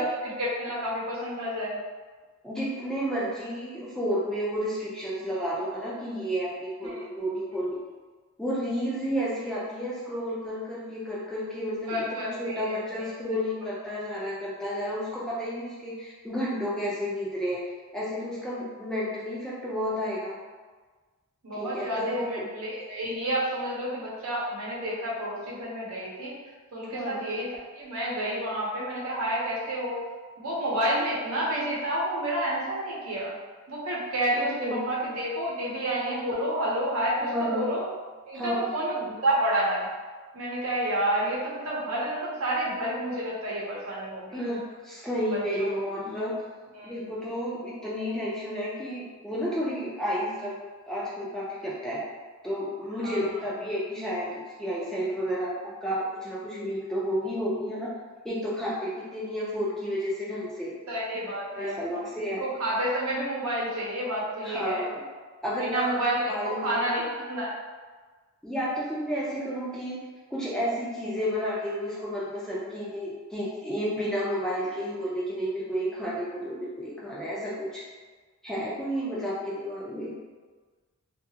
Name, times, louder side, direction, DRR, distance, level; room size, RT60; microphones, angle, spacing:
voice 1, 0.0-1.8 6.8-7.0 11.9-13.1 21.4-26.3 26.7-27.5 27.7-30.0 30.4-33.4 33.7-37.9 38.3-39.9 40.3-44.5 45.3-45.8 46.7-46.9 53.0-53.4 60.9-62.1 62.4-64.9 65.6-66.3 66.6-67.5, right 1 dB, 80° right, -5 dB, 0.8 m, -30 dB
voice 2, 2.4-7.8 8.4-17.6 17.9-20.4 21.6-22.4 26.9-27.2 34.4-34.8 37.2-37.6 38.3-38.7 44.3-46.4 46.9-50.6 50.9-52.0 52.4-55.6 55.8-57.9 58.2-60.7 61.6-62.4 64.4-65.0 65.4-66.0 66.3-66.8 68.4-70.0 70.3-77.8 78.4-80.1, equal, 5° left, -7 dB, 0.4 m, -31 dB
2.7 x 2.3 x 2.8 m, 1.4 s
head